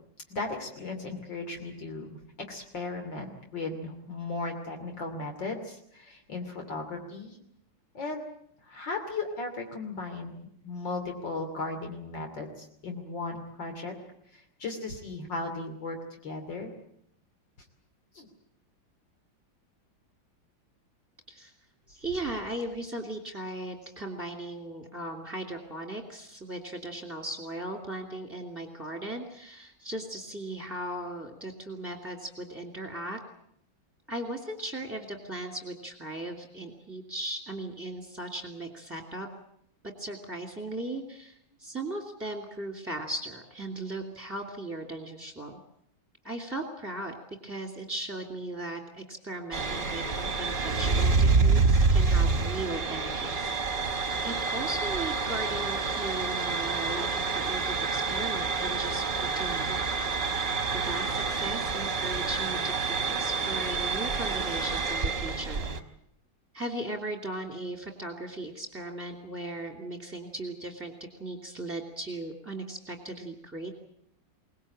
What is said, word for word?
That experience encouraged me to experiment with more technical methods in photography. And have you ever combined multiple gardening methods in one project just to see how they work together? Yeah, I recently tried combining um, hydroponics with traditional soil planting in my garden just to see how the two methods would interact. I wasn't sure if the plants would thrive in each, I mean, in such a mixed setup, but surprisingly, some of them grew faster and looked healthier than usual. I felt proud because it showed me that experimenting with unconventional techniques can have real benefits. It also made gardening feel more like a creative experiment than just routine work. That success encouraged me to keep exploring new combinations in the future. Have you ever done a photography experiment where mixing two different techniques led to unexpectedly great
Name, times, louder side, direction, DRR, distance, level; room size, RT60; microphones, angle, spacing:
voice 1, 0.3-7.4 7.9-8.2 8.6-10.4 10.6-13.9 14.3-16.0 16.2-16.7 18.1-18.3, left 3 dB, 65° left, 3 dB, 3.5 m, -36 dB
voice 2, 21.9-33.2 34.1-39.3 40.0-45.6 46.2-47.1 47.4-53.5 54.2-59.9 60.7-65.7 66.5-70.9 71.2-73.7, right 1 dB, 5° right, 3 dB, 2.5 m, -37 dB
sound 1, 49.5-65.8, right 4 dB, 35° right, 1.5 m, -27 dB
23.5 x 19.0 x 8.7 m, 0.72 s
omnidirectional pair, 2.2 m